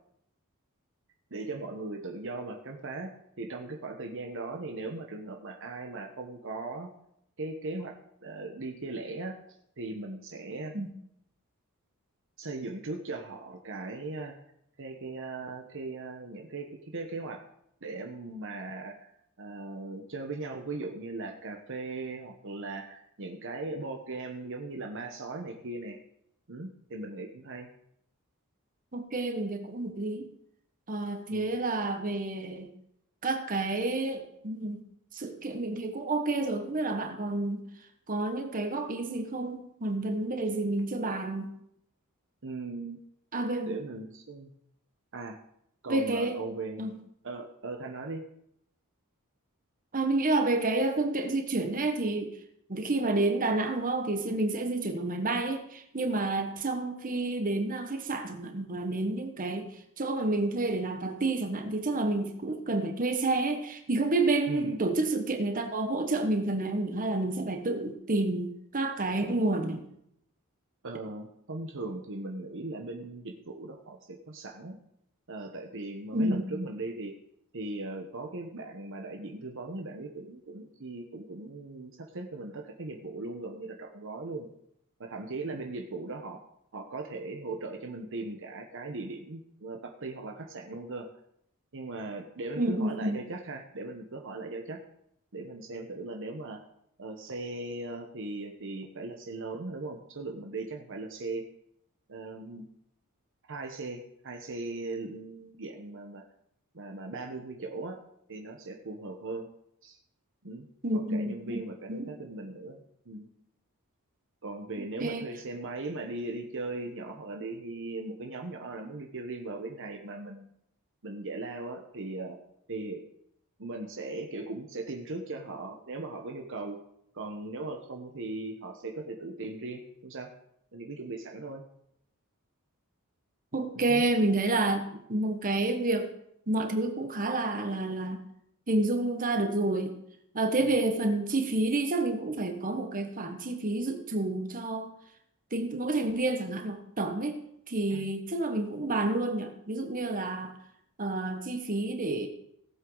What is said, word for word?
để cho mọi người tự do mà khám phá. Thì trong cái khoảng thời gian đó thì nếu mà trường hợp mà ai mà không có cái kế hoạch ờ, đi chơi lẻ á, thì mình sẽ Ừ. xây dựng trước cho họ cái ờ, cái cái ờ, cái ờ, những cái cái, cái kế hoạch để mà ờ, chơi với nhau, ví dụ như là cà phê hoặc là những cái board game giống như là ma sói này kia nè. Ừ, thì mình nghĩ cũng hay. Ok, mình thấy cũng hợp lý. Ờ, Ừ. thế là về các cái ừ, sự kiện mình thấy cũng ok rồi. Không biết là bạn còn có những cái góp ý gì không? Còn vấn đề gì mình chưa bàn? Ừ, À về để mình xem. À, về còn ờ, cái còn về ờ, ờ ờ Thanh nói đi. à, mình nghĩ là về cái phương tiện di chuyển ấy thì khi mà đến Đà Nẵng đúng không thì sẽ mình sẽ di chuyển bằng máy bay ấy. Nhưng mà trong khi đến à, khách sạn chẳng hạn hoặc là đến những cái chỗ mà mình thuê để làm party chẳng hạn thì chắc là mình cũng cần phải thuê xe ấy. Thì không biết Ừ. bên tổ chức sự kiện người ta có hỗ trợ mình phần này không nhỉ? Hay là mình sẽ phải tự tìm các cái nguồn này? Ờ, thông thường thì mình nghĩ là bên dịch vụ đó họ sẽ có sẵn. Ờ, tại vì mà Ừ. mấy lần trước mình đi thì thì ờ, có cái bạn mà đại diện tư vấn, cái bạn ấy cũng cũng chi cũng cũng sắp xếp cho mình tất cả các dịch vụ luôn, gần như là trọn gói luôn. Và thậm chí là bên dịch vụ đó họ họ có thể hỗ trợ cho mình tìm cả cái địa điểm ờ, party hoặc là khách sạn luôn cơ. Nhưng mà để mình Ừ, cứ ừ, hỏi ừ. lại cho chắc ha, để mình cứ hỏi lại cho chắc, để mình xem thử là nếu mà ờ, xe ờ, thì thì phải là xe lớn đúng không, số lượng mình đi chắc không phải là xe ờ, hai xe hai xe dạng mà mà mà mà ba mươi chỗ á, thì nó sẽ phù hợp hơn. Ừ. Ừ, Có ừ. cả nhân viên và cả Ừ. đối tác bên mình nữa. Ừ. Còn về nếu mà thuê Ok. xe máy mà đi đi chơi nhỏ hoặc là đi, đi một cái nhóm nhỏ nào đó muốn đi chơi riêng vào cái ngày mà mình mình giải lao á, thì ờ, thì mình sẽ kiểu cũng sẽ tìm trước cho họ nếu mà họ có nhu cầu. Còn nếu mà không thì họ sẽ có thể tự tìm riêng, không sao, mình chỉ cứ chuẩn bị sẵn thôi. Ok, Ừ hứ. mình thấy là một cái việc mọi thứ cũng khá là là là hình dung ra được rồi. À, thế Ừ. về phần chi phí đi chắc mình cũng phải có một cái khoản chi phí dự trù cho tính mỗi thành viên chẳng hạn hoặc tổng ấy thì chắc là mình cũng bàn luôn nhỉ. Ví dụ như là ờ, chi phí để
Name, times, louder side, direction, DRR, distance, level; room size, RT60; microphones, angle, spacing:
voice 1, 1.3-3.1 3.4-6.9 7.4-9.4 9.8-10.7 12.4-14.3 14.8-17.4 17.8-19.1 19.4-26.0 26.5-27.7 31.3-31.6 42.4-43.0 43.6-44.5 45.1-45.4 45.8-46.9 47.2-48.2 64.5-64.8 70.8-74.8 75.3-77.1 77.5-84.5 85.0-86.4 86.7-91.1 91.7-94.8 95.3-96.6 97.0-101.5 102.1-102.7 103.5-106.2 106.7-108.0 108.3-109.5 109.8-110.0 110.4-110.7 110.9-113.3 114.4-120.5 121.0-122.4 122.7-123.0 123.6-126.8 127.1-130.3 130.7-131.6 133.7-134.0 140.6-140.8 147.9-148.1, right 2 dB, 60° right, 2 dB, 1.1 m, -38 dB
voice 2, 28.9-30.3 30.9-32.7 33.2-34.8 35.1-37.6 38.1-41.5 43.3-43.8 45.9-46.4 46.8-46.9 49.9-52.3 52.7-59.7 60.0-69.9 76.1-76.4 92.6-93.2 110.8-111.6 111.9-112.1 115.0-115.3 133.5-136.1 136.5-138.2 138.7-140.0 140.3-144.9 145.5-147.4 147.7-150.5 151.0-152.3, right 2 dB, 40° right, 5 dB, 1.3 m, -29 dB
17.5 x 7.9 x 3.9 m, 0.75 s
head